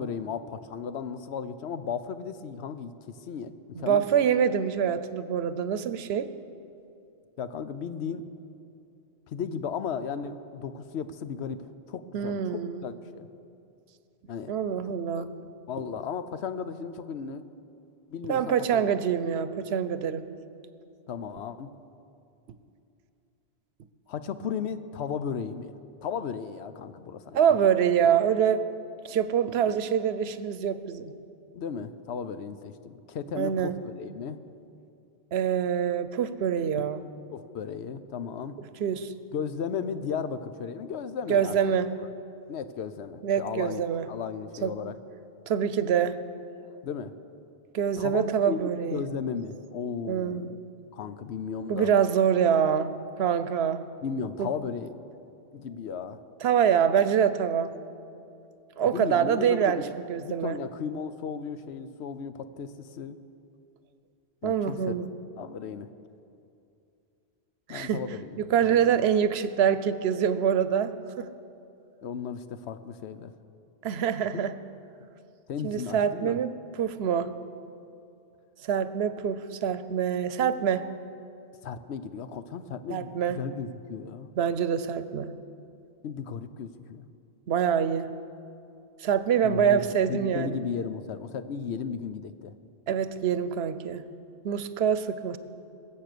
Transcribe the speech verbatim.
böreğim abi, paçangadan nasıl vazgeçeceğim, ama Bafra pidesi iyi kanka, kesin ye. Mükemmel. Bafra yemedim hiç hayatımda bu arada. Nasıl bir şey? Ya kanka bildiğin pide gibi ama yani dokusu yapısı bir garip. Çok güzel, çok Hmm. güzel bir şey. Yani Allah Allah. vallahi, ama paçanga da şimdi çok ünlü. Ben Bilmiyorsan paçanga. paçangacıyım ya. Paçanga derim. Tamam. Haçapuri mi, tava böreği mi? Tava böreği ya kanka burası hani. Ama böyle ya. Öyle Japon tarzı şeylerle işimiz yok bizim. Değil mi? Tava böreğini seçtim. Kete mi, puf Aynen. böreği mi? Ee, puf böreği ya. Puf böreği. Tamam. Pufçuyuz. Gözleme mi, Diyarbakır çöreği mi? Gözleme ya kanka. Gözleme. Net gözleme. Bir Net Alanya, gözleme. Alanya şey Tab- olarak. Tabii ki de. Değil mi? Gözleme Tava tava böreği mi, böreği. gözleme mi? Oo Hmm. kanka bilmiyorum Bu da. biraz zor ya kanka. Bilmiyorum, Bu tava böreği gibi ya. tava ya. Bence de tava. O Değil mi? kadar da değil yani şimdi Tabii gözleme. ya, kıymalısı oluyor, şeylisi oluyor, patateslisi. Ben çok severim Allah'ım. tava böreğini. Ben tava böreği. Yukarıda neden en yakışıklı erkek yazıyor bu arada? E onlar işte farklı şeyler. Senin Şimdi için açtım serpme da. mi puf mu? Serpme puf serpme. Serpme. Serpme gibi ya. Koçan serpme Serpme. güzel gözüküyor ya. Bence de serpme. Bir garip gözüküyor. Bayağı iyi. Serpmeyi ben bayağı bir Deli, sevdim deli, deli yani. gibi yerim o serpme. O serpmeyi yiyelim bir gün gidek de. Evet yerim kanki. Muska sıkma.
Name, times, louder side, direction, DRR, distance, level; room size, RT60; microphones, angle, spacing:
voice 1, 0.0-4.1 7.4-8.3 9.3-13.3 14.3-14.6 14.9-15.3 15.7-17.4 18.1-18.9 21.1-21.7 24.1-25.7 26.0-27.4 31.5-34.4 37.3-38.6 39.3-41.8 42.5-44.9 46.8-47.1 48.0-50.6 50.9-51.9 54.0-54.9 55.5-56.2 58.9-59.8 60.1-63.2 64.4-64.9 65.4-65.9 67.7-68.4 68.6-69.0 72.0-73.3 74.3-74.4 75.5-76.4 81.6-84.3 86.0-87.1 89.4-89.8 90.1-92.5, left 6 dB, 85° left, 11 dB, 1.0 m, -35 dB
voice 2, 3.8-6.3 12.1-12.9 14.5-15.3 18.3-20.3 27.3-28.6 29.0-31.1 33.4-33.8 35.3-37.1 38.8-39.1 41.3-41.9 43.2-44.1 44.6-44.7 45.5-46.2 47.7-49.0 50.1-50.5 51.7-53.8 54.4-54.5 56.4-57.7 58.8-59.8 60.1-60.6 64.4-65.1 67.7-68.0 68.4-71.3 73.8-74.5 75.6-76.5 76.8-77.3 78.6-80.8 82.9-83.4 84.4-85.3 87.5-88.1 89.0-90.6 92.9-94.0 94.4-95.4, right 8 dB, 75° right, 13 dB, 0.9 m, -25 dB
22.5 x 7.8 x 6.7 m, 2.6 s
omnidirectional pair, 1.1 m